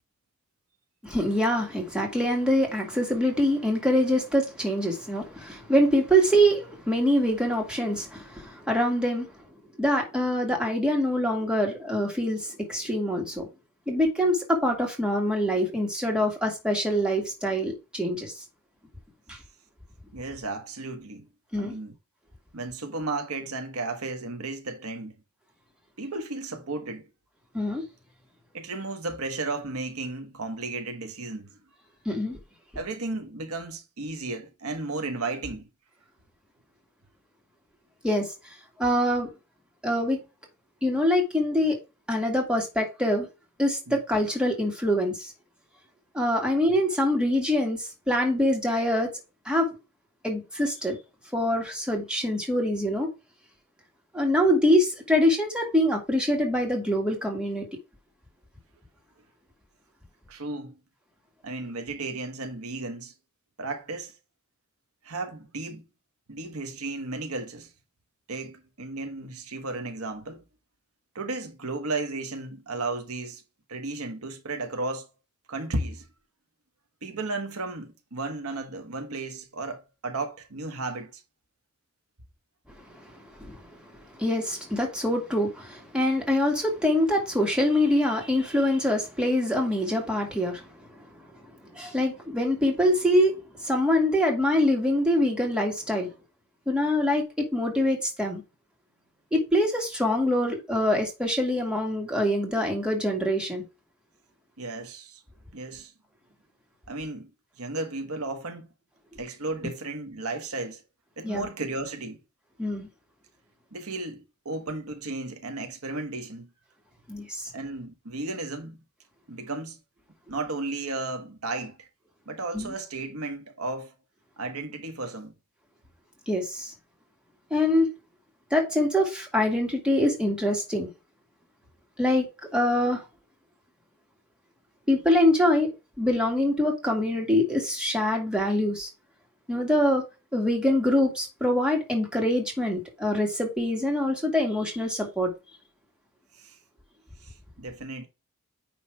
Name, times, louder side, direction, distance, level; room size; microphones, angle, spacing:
voice 1, 1.0-9.3 9.8-13.5 13.9-18.4 19.3-19.4 21.5-21.7 27.5-27.8 32.1-32.4 38.0-38.3 38.8-39.3 39.8-40.2 40.8-41.8 42.1-43.3 43.6-45.3 46.1-49.1 49.5-49.7 50.2-51.0 51.3-53.1 54.1-57.7 82.9-83.6 84.2-90.6 91.7-93.3 93.6-96.1 96.7-98.4 99.3-103.6 111.2-111.5 112.6-112.9 117.1-117.5 122.5-122.7 126.3-126.7 127.5-127.9 128.5-130.9 132.0-132.3 132.5-133.0 134.9-135.7 136.0-138.9 139.5-140.0 140.3-145.3, left 1 dB, 5° right, 2.2 m, -24 dB
voice 2, 20.1-21.3 21.6-21.9 22.5-25.1 26.0-27.1 28.5-31.6 32.7-35.7 43.9-44.0 60.3-60.7 61.4-63.1 63.6-64.1 65.0-65.8 66.3-67.7 68.3-70.4 71.1-73.4 73.7-75.1 75.5-76.1 77.0-81.2 104.6-105.2 105.5-105.9 106.9-107.3 107.6-108.7 109.2-110.8 111.2-112.2 113.7-116.5 117.5-118.8 119.3-119.8 120.3-121.9 122.3-123.9 124.4-125.3 146.4-146.6 147.2-148.1, right 3 dB, 90° right, 1.4 m, -34 dB
9.5 x 3.3 x 4.7 m
head